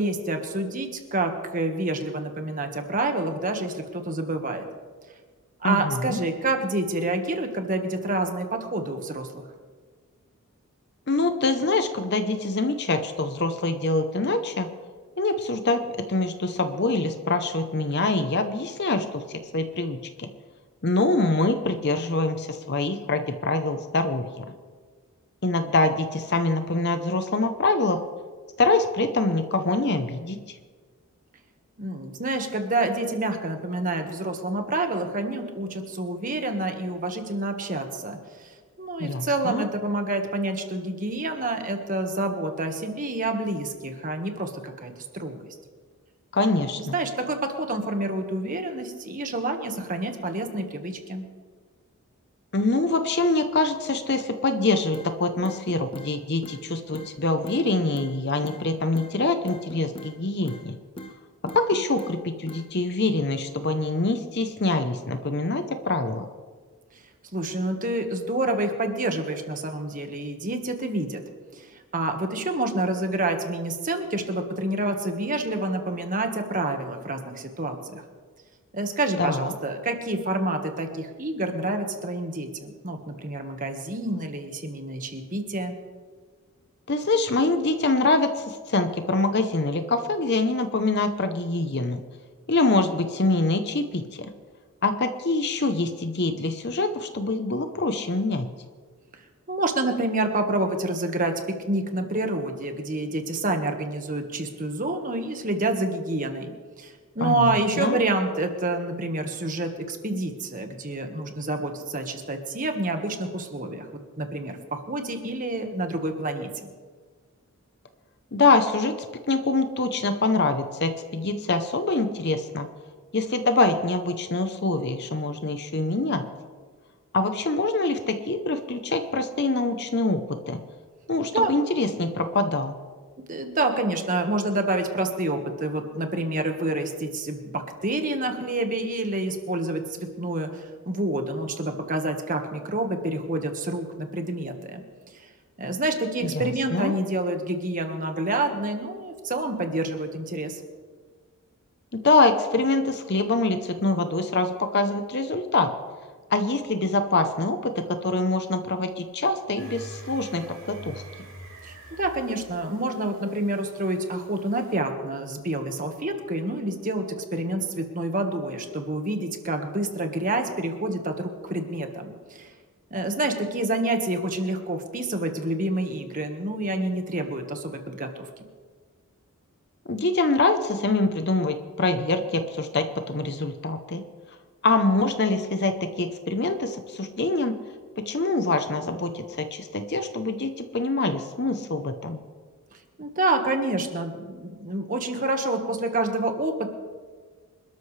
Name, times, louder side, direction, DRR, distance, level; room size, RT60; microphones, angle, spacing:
voice 1, 0.0-4.6 5.6-9.4 31.8-45.5 46.8-51.2 67.3-71.2 71.5-78.0 78.7-85.7 99.5-101.3 101.7-106.5 106.8-113.9 114.2-116.7 131.3-131.5 133.3-144.8 145.1-145.2 145.6-150.6 161.6-172.5 172.9-178.3 193.0-196.7, right 2 dB, 35° right, 5 dB, 1.5 m, -28 dB
voice 2, 5.6-6.2 11.1-14.7 15.2-19.2 19.5-20.3 20.8-24.4 25.4-28.0 28.6-30.4 39.0-39.6 46.3-47.0 52.5-60.7 61.5-66.3 79.2-79.5 86.9-92.0 92.5-94.3 94.8-98.5 107.2-108.0 118.3-119.0 119.3-122.7 123.1-126.2 127.1-130.6 131.1-132.7 146.2-146.4 146.7-146.9 151.9-155.7 156.3-161.0 179.9-184.0 184.6-187.6 188.1-192.2, left 3 dB, 50° left, 8 dB, 0.8 m, -24 dB
sound 1, 54.9-55.1 55.4-56.1 56.4-56.6 56.9-57.1 57.4-58.1 58.4-58.6 58.9-59.1 59.4-60.1 60.4-60.6 61.0-61.1 61.5-62.1 62.5-62.7, equal, 25° left, 1.1 m, -39 dB
sound 2, 159.6-164.7, right 1 dB, 60° right, 3.7 m, -45 dB
26.5 x 13.0 x 3.3 m, 1.5 s
head